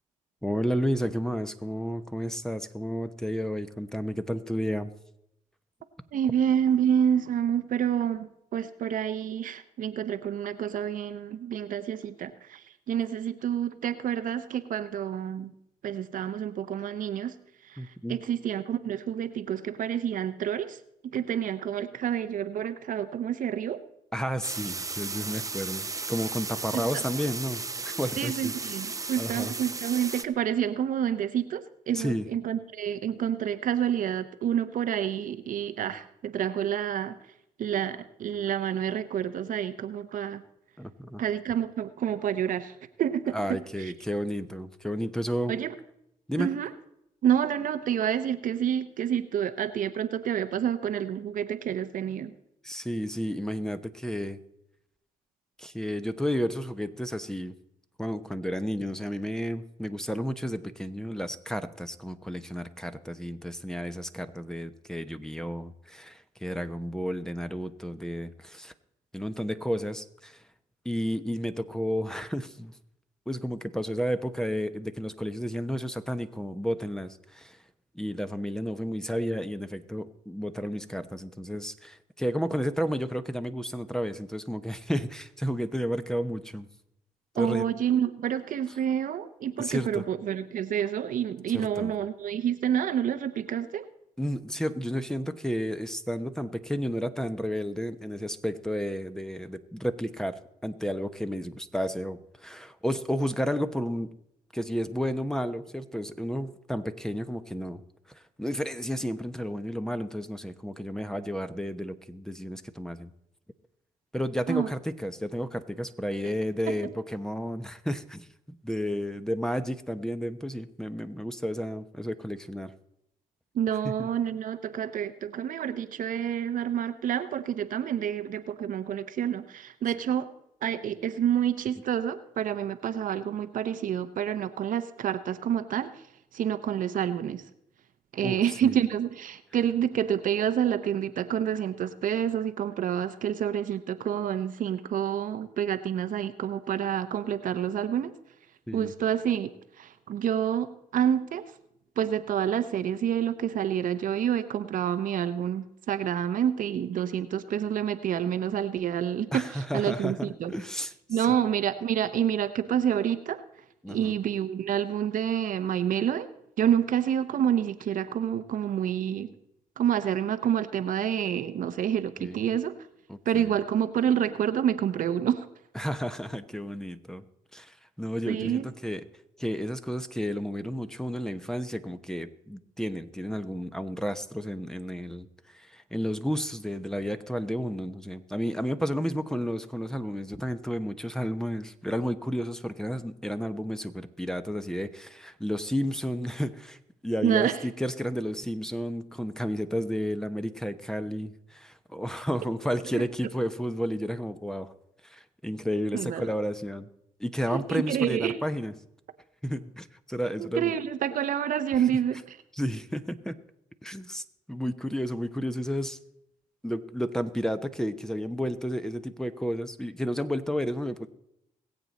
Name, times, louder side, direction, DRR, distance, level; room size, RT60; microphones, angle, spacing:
voice 1, 0.4-4.9 17.8-18.2 24.1-28.5 29.2-29.5 31.9-32.3 40.8-41.2 43.3-45.6 46.3-46.5 52.6-54.4 55.6-57.6 58.0-68.7 69.1-70.4 70.8-72.7 73.3-77.6 77.9-86.7 87.3-87.6 89.6-90.0 91.5-91.9 94.2-104.1 104.5-107.8 108.1-113.1 114.1-118.3 118.6-122.7 124.0-124.1 138.2-138.4 138.6-138.8 148.7-148.9 159.3-160.9 161.3-161.4 163.8-164.1 172.2-172.4 173.1-173.5 175.7-177.2 177.5-179.0 179.4-196.8 197.0-204.7 205.0-206.9 207.2-208.7 209.4-210.7 212.6-213.4 213.8-216.0 216.6-221.1, equal, 5° left, 11 dB, 1.0 m, -32 dB
voice 2, 6.1-15.5 15.8-17.3 17.6-20.8 21.0-23.8 26.7-27.0 28.2-37.2 37.6-40.4 41.2-43.9 45.5-45.7 46.4-46.7 47.2-52.3 87.4-93.9 114.5-114.7 116.7-116.9 123.5-130.3 130.6-136.0 136.3-137.4 138.1-148.1 148.7-151.5 152.0-160.5 161.1-163.4 163.9-166.3 166.6-169.3 169.8-172.7 173.2-175.5 178.3-178.7 197.2-197.7 205.9-206.3 207.5-208.4 210.4-212.4, right 9 dB, 70° right, 11 dB, 0.9 m, -28 dB
sound 1, 24.4-30.2, right 3 dB, 25° right, 0.8 m, -35 dB
21.5 x 7.8 x 4.2 m, 0.79 s
supercardioid pair, 60°, 14 cm